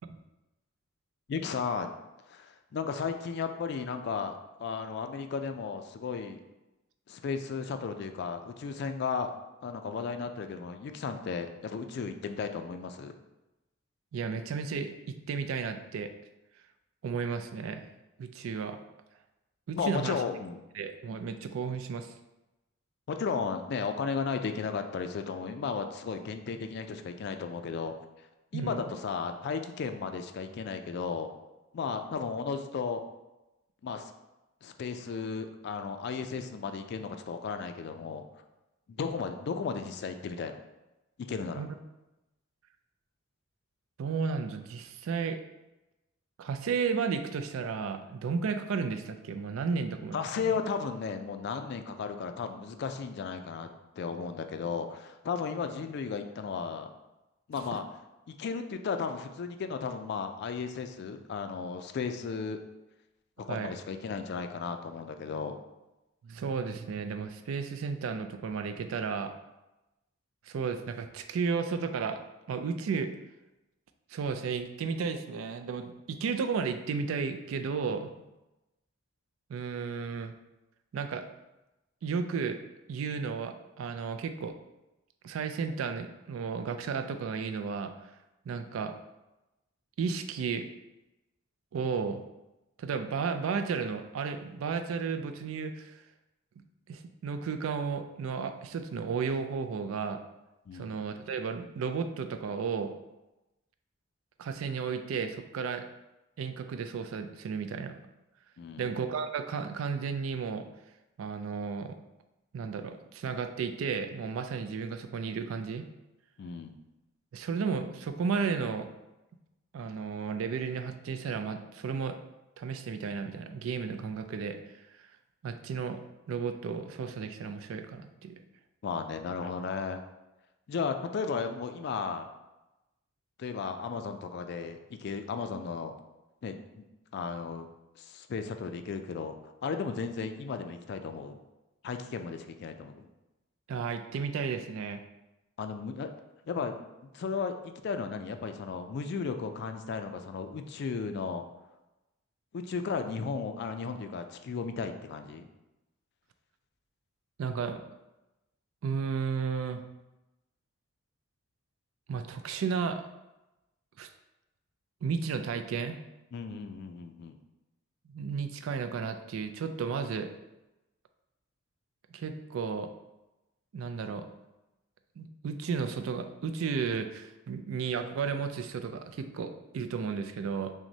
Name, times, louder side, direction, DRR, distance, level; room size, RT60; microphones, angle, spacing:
voice 1, 1.3-1.9 2.3-6.4 7.1-9.3 9.6-13.2 19.7-20.6 23.1-31.3 31.7-33.0 33.8-34.1 34.6-38.4 38.9-40.6 41.2-41.6 50.1-56.9 57.5-57.8 58.3-62.6 63.4-65.6 77.9-78.1 100.7-100.9 108.6-108.9 116.4-116.7 128.8-130.0 130.7-132.3 133.4-135.9 136.4-136.8 137.1-137.7 138.0-141.4 141.8-143.1 145.6-146.1 146.4-151.4 152.5-155.5 166.3-167.4, left 5 dB, 55° left, 7 dB, 0.3 m, -35 dB
voice 2, 14.1-16.1 17.0-17.8 18.2-18.8 19.7-20.2 20.8-22.1 28.5-28.8 41.6-41.7 44.0-45.4 46.4-50.2 63.5-63.7 66.2-69.3 70.5-72.2 72.5-73.1 74.1-78.1 79.5-80.3 80.9-81.3 82.0-82.6 82.9-84.6 85.2-87.9 88.5-89.0 90.0-90.7 91.7-92.2 92.8-96.0 96.9-100.2 100.7-102.9 104.4-105.9 106.4-107.9 108.8-110.6 111.2-112.0 112.5-115.9 117.3-118.9 119.7-122.2 122.6-124.6 125.4-126.0 126.3-128.4 143.7-145.0 157.4-157.8 158.8-159.8 162.1-163.0 164.0-164.1 165.0-166.0 168.1-170.3 172.1-172.9 173.7-174.3 175.2-180.7, right 5 dB, 90° right, 8 dB, 0.3 m, -33 dB
5.9 x 2.1 x 2.7 m, 0.99 s
head